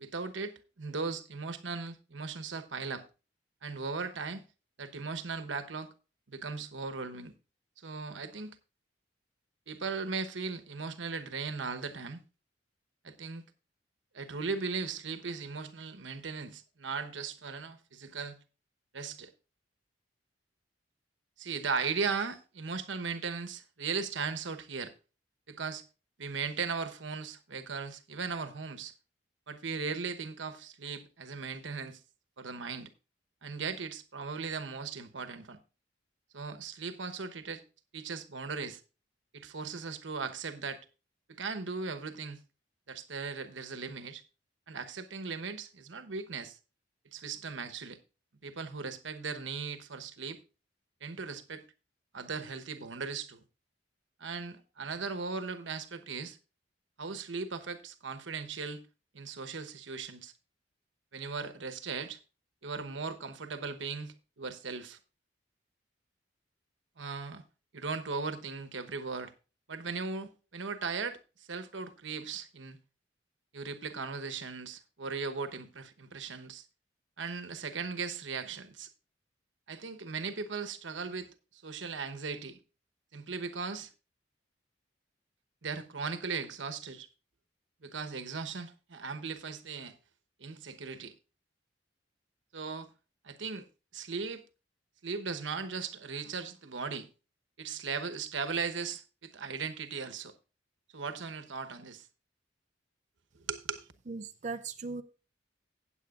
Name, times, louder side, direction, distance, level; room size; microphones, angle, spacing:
voice 1, 0.0-3.0 3.6-4.4 4.8-5.9 6.3-7.3 7.8-8.6 9.7-12.2 13.0-13.4 14.1-18.4 18.9-19.3 21.4-24.9 25.5-25.8 26.2-28.9 29.5-32.0 32.4-32.9 33.4-35.6 36.3-37.6 37.9-38.8 39.3-40.8 41.3-42.4 42.9-44.2 44.7-46.6 47.1-48.0 48.4-50.4 51.0-51.6 52.1-53.4 54.2-56.4 57.0-58.9 59.1-60.3 61.1-62.2 62.6-65.0 67.0-67.4 67.7-69.3 69.7-72.8 73.5-76.6 77.2-78.9 79.7-82.6 83.1-83.9 85.6-87.1 87.8-90.0 90.4-91.1 92.5-92.9 93.2-93.7 93.9-94.4 95.0-97.1 97.6-100.3 100.9-102.1 103.3-103.9, right 5 dB, 90° right, 1.0 m, -38 dB
voice 2, 104.1-105.0, right 4 dB, 40° right, 0.5 m, -38 dB
15.5 x 8.7 x 2.4 m
head